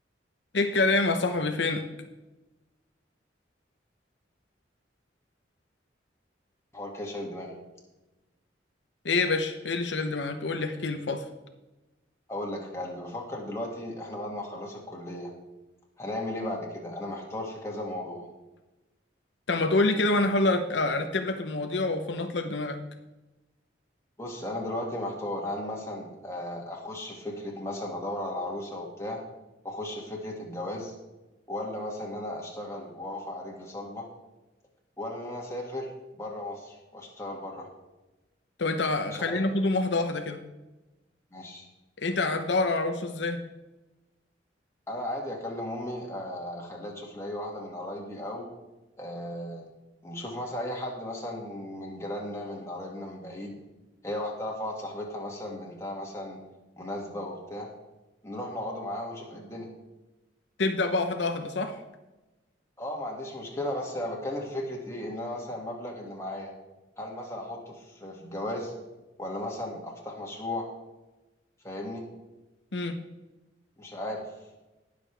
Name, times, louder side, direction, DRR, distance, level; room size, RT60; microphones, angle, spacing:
voice 1, 0.5-1.8 9.0-11.3 19.5-22.8 38.6-40.4 42.0-43.4 60.6-61.8 72.7-73.0, left 2 dB, 75° left, 6 dB, 0.8 m, -26 dB
voice 2, 6.7-7.5 12.3-15.3 16.0-18.2 24.2-29.2 29.6-30.9 31.5-34.1 35.0-35.9 36.2-37.7 39.1-39.4 41.3-41.7 44.9-48.5 49.0-49.7 50.0-53.6 54.0-56.4 56.8-57.7 58.2-59.7 62.8-66.5 67.0-68.7 69.2-70.7 71.6-72.0 73.8-74.2, left 1 dB, 15° left, -1 dB, 2.2 m, -35 dB
19.0 x 6.7 x 3.4 m, 1.1 s
head